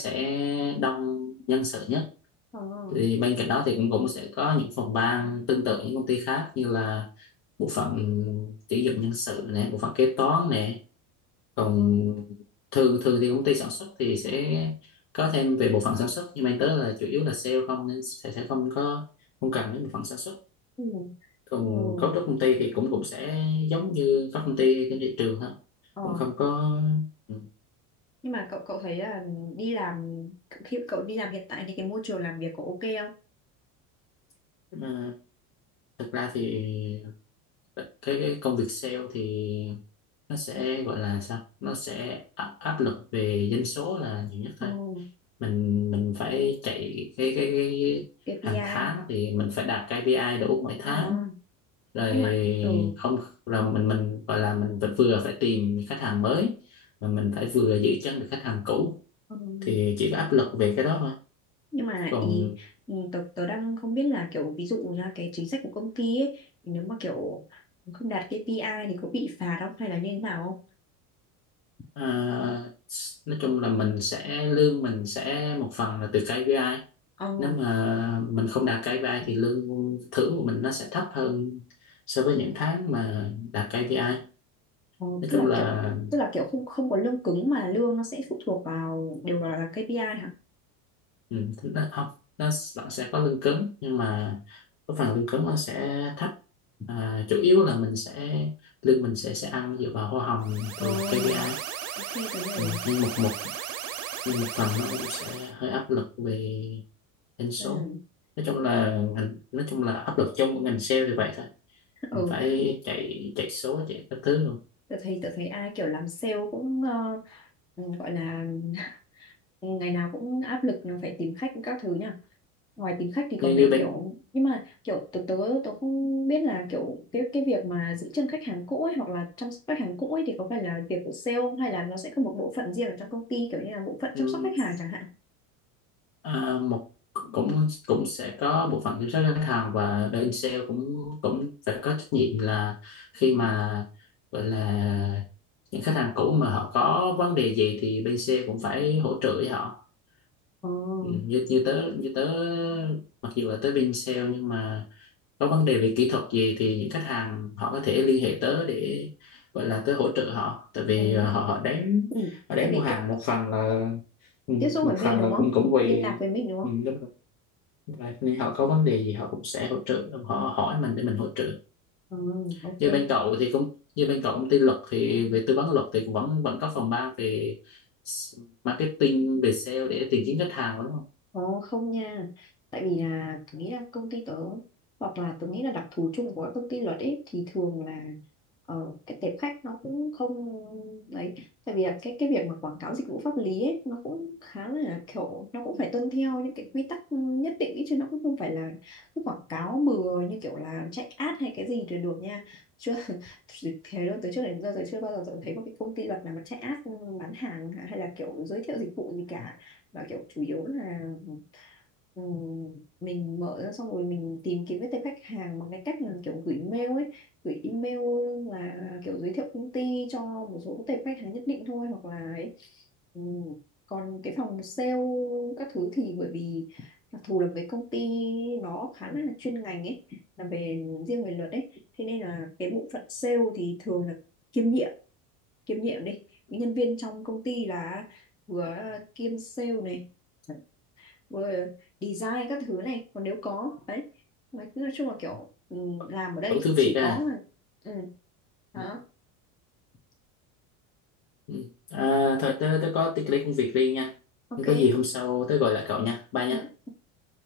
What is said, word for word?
sẽ đông nhân sự nhất. Oh. Thì bên cạnh đó thì cũng cũng sẽ có những phòng ban tương tự những công ty khác, như là bộ phận tuyển dụng nhân sự này, bộ phận kế toán này, còn thường thường thì công ty sản xuất thì sẽ có thêm về bộ phận sản xuất, nhưng mà tớ là chủ yếu là sale không, nên sẽ sẽ không có không cần đến bộ phận sản xuất. Ừ. Còn ừ. cấu trúc công ty thì cũng cũng sẽ giống như các công ty trên thị trường thôi, ừ. cũng không có. Ừ. Nhưng mà cậu cậu thấy là đi làm khi cậu đi làm hiện tại thì cái môi trường làm việc có ok không? À, thực ra thì cái, cái công việc sale thì nó sẽ gọi là sao, nó sẽ áp, áp lực về doanh số là nhiều nhất thôi. Ừ. mình mình phải chạy cái cái, cái hàng tháng thì mình phải đạt ca pê i đủ mỗi tháng. Ừ. Rồi mà, ừ. không rồi mình mình gọi là mình vừa phải tìm khách hàng mới mà mình phải vừa giữ chân được khách hàng cũ. Ừ. Thì chỉ có áp lực về cái đó thôi. Nhưng mà Còn... ý, tớ, tớ đang không biết là kiểu ví dụ như cái chính sách của công ty ấy, nếu mà kiểu không đạt ca pê i thì có bị phạt không hay là như thế nào không? À, nói chung là mình sẽ lương mình sẽ một phần là từ ca pê i. Ừ. Nếu mà mình không đạt ca pê i thì lương thưởng của mình nó sẽ thấp hơn so với những tháng mà đạt ca pê i. Ừ, nói chung là, là kiểu, tức là kiểu không không có lương cứng mà lương nó sẽ phụ thuộc vào đều là ca pê i hả? Ừ, nó không, nó bạn sẽ có lương cứng nhưng mà cái phần lương cứng nó sẽ thấp. À, chủ yếu là mình sẽ lương mình sẽ sẽ ăn dựa vào hoa hồng từ ca pê i. Ừ, nhưng một một nhưng một phần nó cũng sẽ hơi áp lực về doanh số. Ừ. Nói chung là nói chung là áp lực trong ngành sale thì vậy thôi. Mình ừ. phải chạy chạy số chạy các thứ luôn. Tôi thấy tôi thấy ai kiểu làm sale cũng uh, gọi là ngày nào cũng áp lực phải tìm khách các thứ nhá. Ngoài tìm khách thì còn kiểu đấy. Nhưng mà kiểu tớ tớ tớ không biết là kiểu cái cái việc mà giữ chân khách hàng cũ ấy hoặc là chăm sóc khách hàng cũ ấy thì có phải là việc của sale không, hay là nó sẽ có một bộ phận riêng ở trong công ty kiểu như là bộ phận chăm sóc khách hàng chẳng hạn? À, một cũng cũng sẽ có bộ phận chăm sóc khách hàng, và bên sale cũng cũng phải có trách nhiệm là khi mà gọi là những khách hàng cũ mà họ có vấn đề gì thì bên sale cũng phải hỗ trợ với họ. Oh. như như tớ như tớ mặc dù là tớ bên sale nhưng mà có vấn đề về kỹ thuật gì thì những khách hàng họ có thể liên hệ tớ để gọi là tớ hỗ trợ họ, tại vì ừ. họ họ đến ừ. họ đến mua hàng một phần là tiếp xúc với mình đúng không? Cũng vì liên lạc với mình đúng không? Ừ, đúng rồi. Nên họ có vấn đề gì họ cũng sẽ hỗ trợ, họ hỏi mình để mình hỗ trợ. Ừ, okay. Như bên cậu thì cũng như bên cậu công ty luật thì về tư vấn luật thì cũng vẫn vẫn có phòng ban về marketing, về sale để tìm kiếm khách hàng đúng không? Ồ không nha, tại vì là tôi nghĩ là công ty tớ hoặc là tôi nghĩ là đặc thù chung của công ty luật ấy thì thường là uh, cái tệp khách nó cũng không đấy, tại vì là cái cái việc mà quảng cáo dịch vụ pháp lý ấy nó cũng khá là kiểu nó cũng phải tuân theo những cái quy tắc nhất định ấy, chứ nó cũng không phải là cái quảng cáo bừa như kiểu là chạy ad hay cái gì thì được nha. Chưa thế đâu, từ trước đến giờ chưa bao giờ thấy một cái công ty luật nào mà chạy ad bán hàng hay là kiểu giới thiệu dịch vụ gì cả, và kiểu chủ yếu là um, mình mở ra xong rồi mình tìm kiếm cái tệp khách hàng bằng cái cách là kiểu gửi mail ấy, gửi email là kiểu giới thiệu công ty cho một số tệp khách hàng nhất định thôi, hoặc là ấy. Um, còn cái phòng sale các thứ thì bởi vì đặc thù là với công ty nó khá là chuyên ngành ấy, là về riêng về luật ấy, thế nên là cái bộ phận sale thì thường là kiêm nhiệm kiêm nhiệm đi những nhân viên trong công ty là vừa kiêm sale này vừa design các thứ này, còn nếu có đấy nói chung là kiểu làm ở đây chỉ có là ừ. đó. À, thôi tớ, tớ có tí công việc riêng nha. Okay. Có gì hôm sau tớ gọi lại cậu nha. Bye nha.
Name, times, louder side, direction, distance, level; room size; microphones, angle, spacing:
voice 1, 0.0-2.1 2.9-7.3 7.6-10.8 11.6-12.4 12.7-14.8 15.1-19.1 19.4-20.4 21.5-25.6 26.0-27.4 34.7-35.1 36.0-37.1 37.8-39.8 40.3-44.7 45.4-48.0 48.4-51.3 51.9-59.0 59.6-61.2 62.1-62.6 72.0-76.8 77.4-81.6 82.1-84.3 85.2-86.1 91.3-92.1 92.4-94.6 94.9-96.3 96.9-98.5 98.8-101.6 102.6-103.5 104.3-106.8 107.4-107.8 108.4-111.5 112.1-114.6 123.4-123.9 134.1-134.5 136.2-136.8 137.1-143.9 144.3-145.3 145.7-149.8 151.0-155.1 155.4-162.1 162.5-164.0 164.5-166.1 166.6-167.0 167.9-171.6 172.8-173.7 174.0-177.8 178.0-178.3 178.6-181.0 246.5-247.2 251.5-254.1 254.6-256.7, left 6 dB, 60° left, 0.7 m, -26 dB
voice 2, 2.5-3.0 11.6-12.1 20.8-21.1 21.6-22.2 26.0-26.3 28.2-30.3 30.6-33.1 44.6-45.1 48.3-48.9 50.8-51.4 52.1-52.3 52.6-52.9 59.3-59.8 61.7-67.6 67.9-70.6 77.2-77.6 85.0-85.7 86.1-90.3 100.8-101.4 102.1-102.8 107.6-108.0 112.1-112.5 114.9-117.5 117.8-119.3 119.6-122.2 122.8-135.1 150.6-151.2 161.0-161.3 162.1-162.4 162.6-162.8 164.6-165.5 165.8-166.7 172.1-173.0 181.3-184.6 185.0-188.2 188.7-211.8 212.2-222.8 223.1-223.6 223.9-226.9 227.2-231.6 232.0-234.2 234.5-234.9 235.7-236.2 236.5-240.1 240.5-240.6 241.0-241.7 242.0-244.0 244.5-247.4 247.8-248.1 248.7-249.0 254.6-254.9 256.5-256.7, left 1 dB, 10° left, 0.3 m, -31 dB
sound 1, 100.4-105.5, right 9 dB, 85° right, 0.6 m, -35 dB
4.0 x 2.3 x 3.0 m
supercardioid pair, 100°, 45 cm